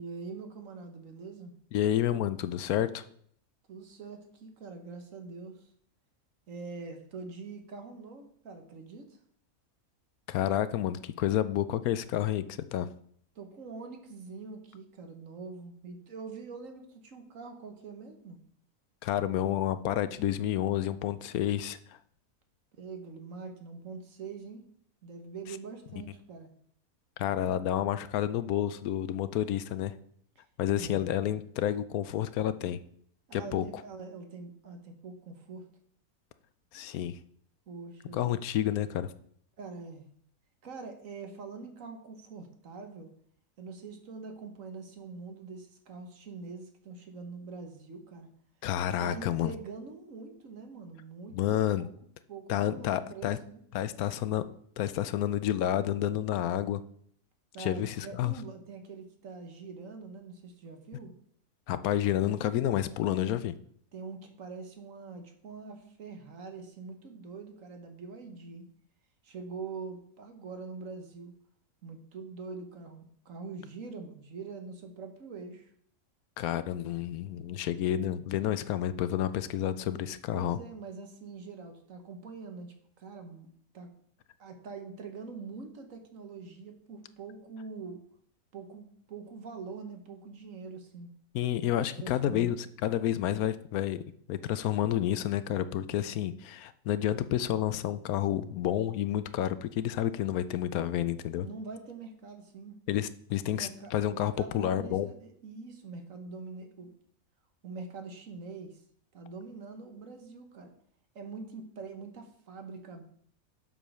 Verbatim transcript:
E aí, meu camarada, beleza? E aí, meu mano, tudo certo? Tudo certo aqui, cara, graças a Deus. É, tô de carro novo, cara, acredita? Caraca, mano, que coisa boa. Qual que é esse carro aí que você tá? Tô com um Onixzinho aqui, cara, novo. E eu vi, eu lembro que tu tinha um carro, qual que é mesmo? Cara, o meu é uma Paraty dois mil e onze, um ponto seis. Pega, ele, máquina um ponto seis, hein? Deve beber bastante, Sim. cara. Cara, ela dá uma machucada no bolso do, do motorista, né? Mas assim, ela, ela entrega o conforto que ela tem, que é Ah, ela tem, pouco. ela, ela tem, ah, tem pouco conforto. Sim. Um Poxa. carro antigo, né, cara? Cara, é. Cara, é, falando em carro confortável, eu não sei se tu anda acompanhando assim o mundo desses carros chineses que estão chegando no Brasil, cara. Tá Caraca, mano. entregando muito, né, mano? Muito Mano, pouco, pouco tá, por tá, tá, preço. tá estacionando, tá estacionando de lado, andando na água. Já Tá, viu esses é, carros? pula, tem aquele que tá girando, né? Não sei se tu já viu. Rapaz, girando eu nunca vi não, mas pulando eu já vi. Tem um que parece uma, tipo uma Ferrari, assim, muito doido, cara, é da B Y D. Chegou agora no Brasil. Muito doido o carro. O carro gira, mano, gira no seu próprio eixo. Cara, não, não cheguei a ver não esse carro, mas depois eu vou dar uma pesquisada sobre esse Pois é, carro, ó. mas assim, em geral, tu tá acompanhando, né? Tipo, cara, tá, ah, tá entregando muita tecnologia por pouco, pouco, pouco valor, né? Pouco dinheiro, assim. E eu acho que cada Conforto. vez, cada vez mais vai, vai, vai transformando nisso, né, cara? Porque assim, não adianta o pessoal lançar um carro bom e muito caro, porque ele sabe que ele não vai ter muita venda, entendeu? Não vai ter mercado, assim. Eles, eles O, têm que merca, fazer o um carro mercado popular, chinês, tá, bom. isso, o mercado domine, o, o mercado chinês tá dominando o Brasil, cara. É muita empre, muita fábrica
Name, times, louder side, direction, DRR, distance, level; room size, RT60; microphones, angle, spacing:
voice 1, 0.0-1.5 3.7-5.7 6.5-9.2 13.3-18.4 22.8-24.6 25.0-26.5 30.7-31.1 33.3-35.7 37.7-38.3 39.6-40.0 40.6-43.1 43.6-48.3 49.0-51.9 52.3-53.6 57.5-61.1 63.9-68.7 69.2-71.3 71.8-75.7 80.3-83.5 83.7-83.9 84.4-88.0 88.5-91.1 92.0-92.5 101.4-102.8 103.5-106.9 107.6-108.8 109.1-110.7 111.1-113.0, right 4 dB, 60° right, 6 dB, 1.5 m, -44 dB
voice 2, 1.7-3.0 10.3-12.4 12.7-12.9 19.0-22.0 27.2-29.9 30.6-32.8 33.3-33.6 36.7-37.2 38.1-39.1 48.6-49.5 51.3-51.9 52.5-53.4 53.7-54.4 54.8-56.8 57.6-58.3 61.7-63.5 76.4-80.6 91.3-94.0 94.3-101.5 102.9-105.1, left 11 dB, 80° left, 14 dB, 1.0 m, -30 dB
7.6 x 5.1 x 6.1 m, 0.63 s
omnidirectional pair, 1.5 m